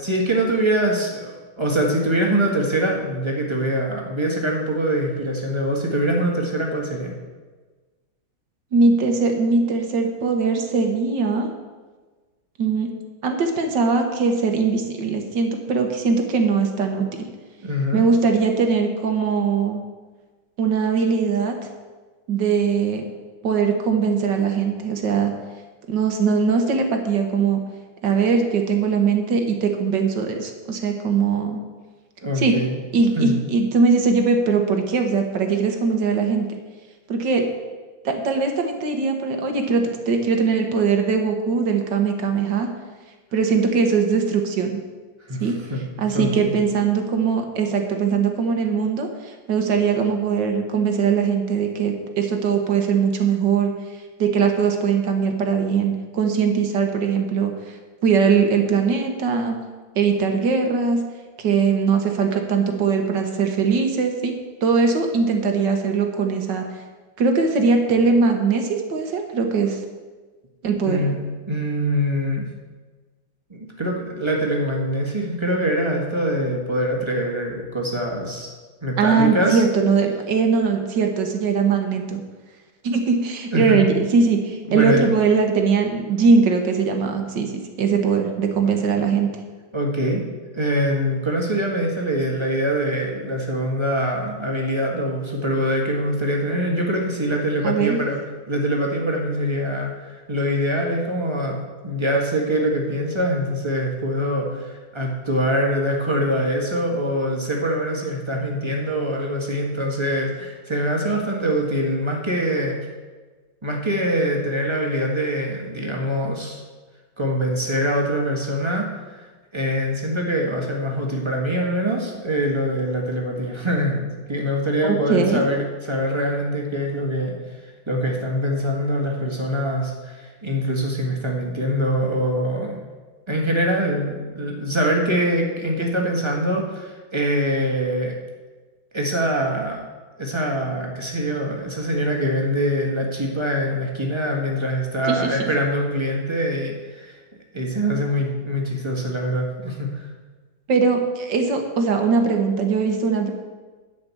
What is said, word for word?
Si es que no tuvieras, o sea, si tuvieras una tercera, ya que te voy a, voy a sacar un poco de inspiración de vos, si tuvieras una tercera, ¿cuál sería? Mi tercer, mi tercer poder sería, mm, antes pensaba que ser invisible, siento, pero que siento que no es tan útil. Me Ujú. gustaría tener como una habilidad de poder convencer a la gente. O sea, no, es- no, no es telepatía, como, a ver, yo tengo la mente y te convenzo de eso. O sea, como, Ok. sí, y, y, y tú me dices, oye, pe- pero ¿por qué? O sea, ¿para qué quieres convencer a la gente? Porque ta- tal vez también te diría, por- oye, quiero, te- te- quiero tener el poder de Goku, del Kame Kameha, pero siento que eso es destrucción, ¿sí? Así Ok. que pensando como, exacto, pensando como en el mundo, me gustaría como poder convencer a la gente de que esto todo puede ser mucho mejor, de que las cosas pueden cambiar para bien, concientizar, por ejemplo, cuidar el, el planeta, evitar guerras, que no hace falta tanto poder para ser felices, ¿sí? Todo eso intentaría hacerlo con esa, creo que sería telemagnesis, puede ser, creo que es el poder. Mm, mm, creo que la telemagnesis, creo que era esto de poder atraer cosas Ah, cierto, metálicas. no, de, eh, no, no, cierto, eso ya era Magneto. Pero no, Ujú. ya- sí, sí, el Bueno, otro poder la que tenía Jean, creo que se llamaba. Sí, sí, sí, ese poder de convencer a la gente. ok. En- con eso ya me dice la, la idea de la segunda habilidad o superpoder que me gustaría tener. Yo creo que sí, la A telepatía ver, para, la telepatía para mí sería lo ideal. Es como ya sé qué es lo que piensas, entonces puedo actuar de acuerdo a eso o sé por lo menos si me estás mintiendo o algo así. Entonces se me hace bastante útil, más que más que tener la habilidad de, digamos, convencer a otra persona, eh, siento que va a ser más útil para mí, al menos, eh, lo de la telepatía. Que me gustaría ok, poder saber, saber realmente qué es lo que, lo que están pensando las personas, incluso si me están mintiendo, o en general, l- saber qué, en qué está pensando. eh, esa, esa, qué sé yo, esa señora que vende la chipa en la esquina mientras está esperando a un cliente y, y se me hace muy, muy chistoso, la verdad. pero eso, o sea, una pregunta, yo he visto una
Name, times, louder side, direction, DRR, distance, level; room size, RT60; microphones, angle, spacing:
voice 1, 0.0-7.1 17.6-18.0 32.2-32.8 33.2-33.4 45.3-46.5 70.8-71.2 71.5-72.5 73.5-78.5 78.8-79.6 83.5-83.8 84.7-85.1 89.7-90.2 90.5-98.2 98.5-112.8 113.6-116.6 117.2-119.2 119.5-127.3 127.9-132.8 133.3-138.1 138.9-139.8 140.2-147.2 147.5-150.1, equal, 15° right, -1 dB, 1.5 m, -24 dB
voice 2, 8.7-11.5 12.6-12.9 13.2-17.3 17.9-19.8 20.6-21.6 22.3-23.0 23.4-25.3 25.9-27.6 28.0-31.6 32.4-32.5 32.9-36.5 37.1-37.5 38.0-42.7 43.3-44.8 45.4-45.6 46.0-53.7 54.2-57.5 58.0-59.6 60.0-61.0 61.4-64.3 64.6-66.6 67.2-69.8 70.6-71.0 79.0-82.2 82.8-89.3 97.6-98.0 124.8-125.4 145.1-145.4 150.7-153.3, right 5 dB, 65° right, 4 dB, 1.8 m, -21 dB
11.0 x 5.2 x 8.3 m, 1.3 s
omnidirectional pair, 2.2 m